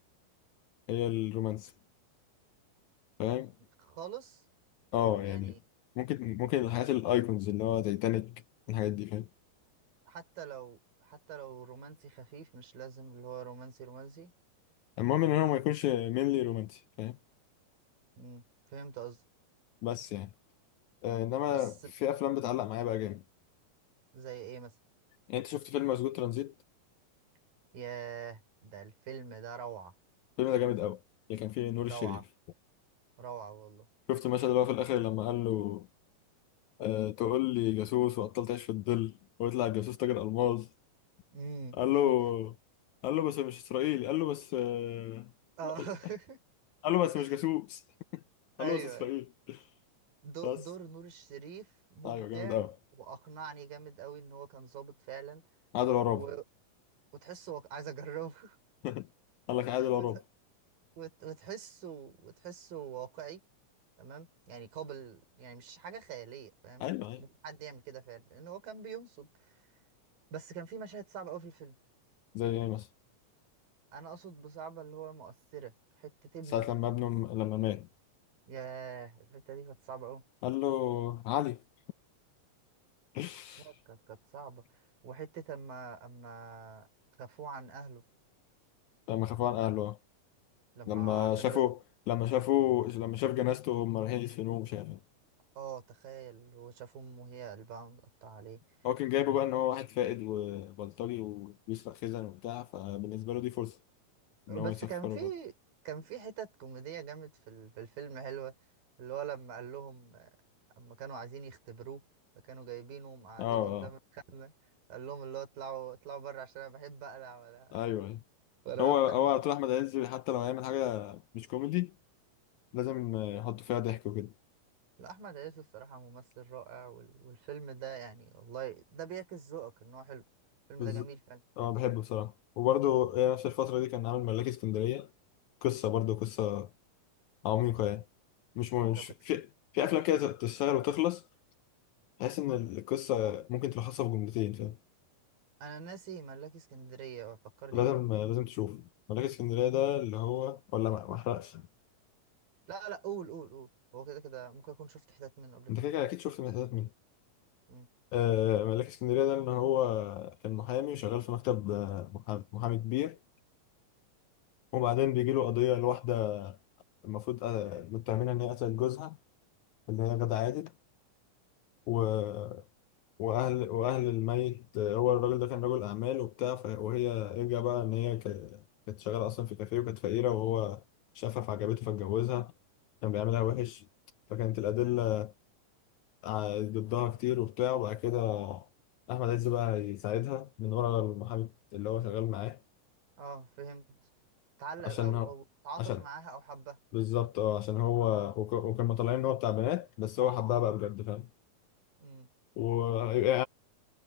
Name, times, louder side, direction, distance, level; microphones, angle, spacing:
voice 1, 0.9-1.7 3.2-3.5 4.9-5.5 6.0-8.4 8.7-9.3 15.0-17.2 19.8-20.3 21.0-21.7 22.0-23.2 25.3-26.5 30.4-31.0 31.3-32.2 34.1-35.9 36.8-39.1 39.4-40.7 41.8-42.5 43.0-45.3 46.8-47.8 48.6-49.6 50.4-50.6 52.0-52.7 55.7-56.2 58.8-59.1 59.5-60.2 66.8-67.2 72.3-72.9 76.5-77.9 80.4-81.6 83.1-83.7 89.1-90.0 90.9-91.8 92.1-95.0 98.8-103.8 104.5-104.7 105.0-105.2 113.4-113.9 117.7-118.2 118.8-121.9 122.7-124.3 130.8-131.0 131.6-135.1 135.6-136.7 137.4-138.0 138.6-139.5 139.7-141.2 142.2-144.8 147.7-148.8 149.1-151.6 155.7-156.9 158.1-163.2 164.7-166.6 167.0-169.2 169.9-170.7 171.9-172.6 173.2-178.6 178.9-180.8 181.2-182.5 183.0-183.8 184.3-185.3 186.2-188.7 189.1-192.6 194.9-195.3 195.8-196.0 196.9-201.3 202.6-203.5, left 13 dB, 75° left, 1.8 m, -31 dB
voice 2, 3.8-4.4 5.3-5.6 10.1-14.3 18.2-18.4 18.7-19.2 21.5-21.9 24.1-24.7 27.7-29.9 31.9-32.2 33.2-33.9 41.3-41.8 42.0-42.2 45.6-46.4 47.2-47.3 48.6-49.1 50.2-52.7 53.0-55.4 56.1-56.4 57.2-58.6 59.8-60.2 61.0-63.4 64.0-66.9 67.2-69.6 70.3-71.8 73.9-76.7 78.5-80.2 83.6-84.6 85.0-86.9 87.2-88.0 90.8-91.6 95.6-98.6 104.5-105.5 105.9-108.6 109.0-110.3 110.8-112.0 112.4-114.5 114.9-117.8 118.7-119.3 125.0-130.2 130.7-131.4 138.9-139.1 145.6-147.9 152.7-155.9 157.7-157.9 193.2-194.0 194.6-196.8 202.0-202.3, right 7 dB, 90° right, 5.3 m, -44 dB
omnidirectional pair, 3.9 m